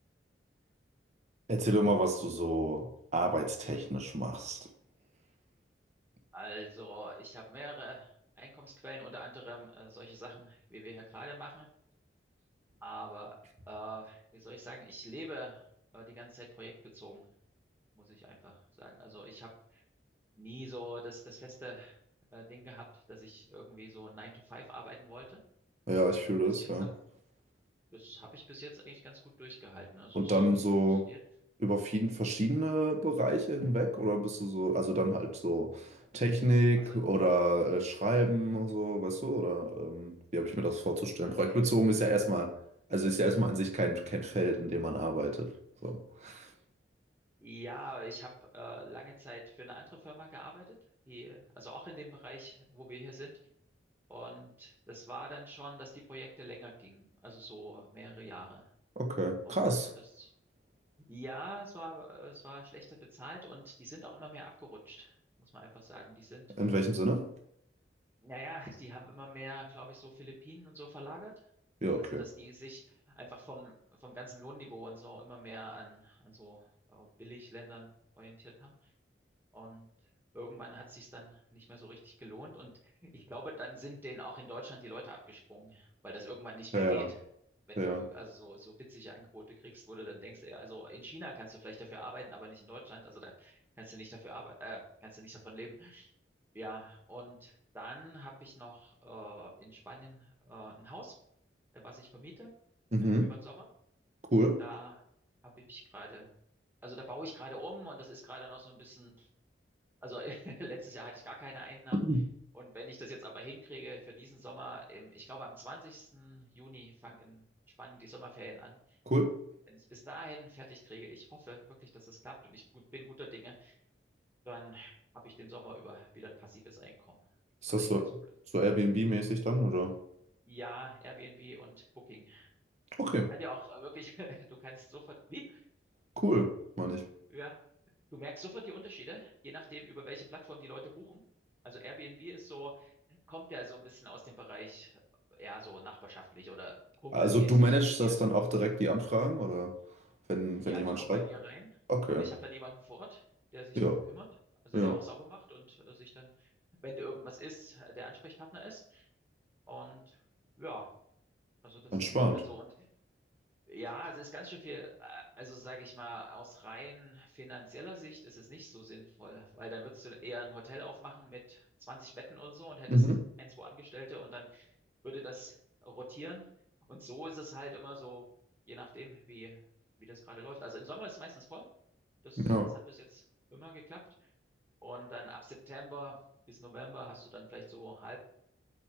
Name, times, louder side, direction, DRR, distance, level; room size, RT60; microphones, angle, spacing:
voice 1, 1.5-4.6 25.9-26.9 30.1-31.1 31.6-42.5 42.9-45.5 45.8-46.5 59.0-59.9 66.6-67.3 71.8-72.2 86.7-87.1 87.8-88.0 102.9-103.3 104.3-104.6 112.1-112.2 119.1-119.3 127.6-128.0 128.5-130.0 133.0-133.3 136.2-137.0 147.1-149.7 150.3-151.2 151.9-152.3 153.7-154.0 154.7-155.0 161.9-162.4 172.9-173.1 182.5-182.7, right 1 dB, 40° right, 4 dB, 1.3 m, -29 dB
voice 2, 6.3-11.7 12.8-13.3 13.7-15.6 15.9-17.3 17.9-19.8 20.3-22.0 22.3-25.4 26.3-26.9 27.9-30.6 30.9-31.2 36.8-36.9 47.4-50.8 51.1-53.3 54.1-58.7 59.5-59.7 60.2-60.3 61.1-66.5 68.2-71.3 72.1-78.7 79.5-79.9 80.3-87.2 87.7-96.1 96.5-101.1 101.7-102.5 103.0-103.7 104.6-105.0 105.6-106.3 106.8-109.3 110.0-112.0 112.5-117.5 117.8-119.0 119.7-123.8 124.5-125.0 125.2-127.2 127.7-127.9 130.5-132.5 133.3-135.6 137.3-137.6 138.1-141.2 141.6-145.0 145.4-146.7 147.0-148.1 150.7-151.8 152.1-153.2 153.5-154.3 154.6-156.5 156.8-159.1 159.7-160.2 160.6-160.9 161.6-162.7 163.7-173.1 173.4-174.7 175.0-175.6 175.8-176.5 176.9-178.2 178.7-179.6 180.1-181.7 182.2-182.6 182.9-183.2 183.5-184.3 184.8-186.2 186.5-188.2, right 1 dB, 10° right, -2 dB, 1.8 m, -47 dB
7.8 x 5.3 x 7.1 m, 0.72 s
head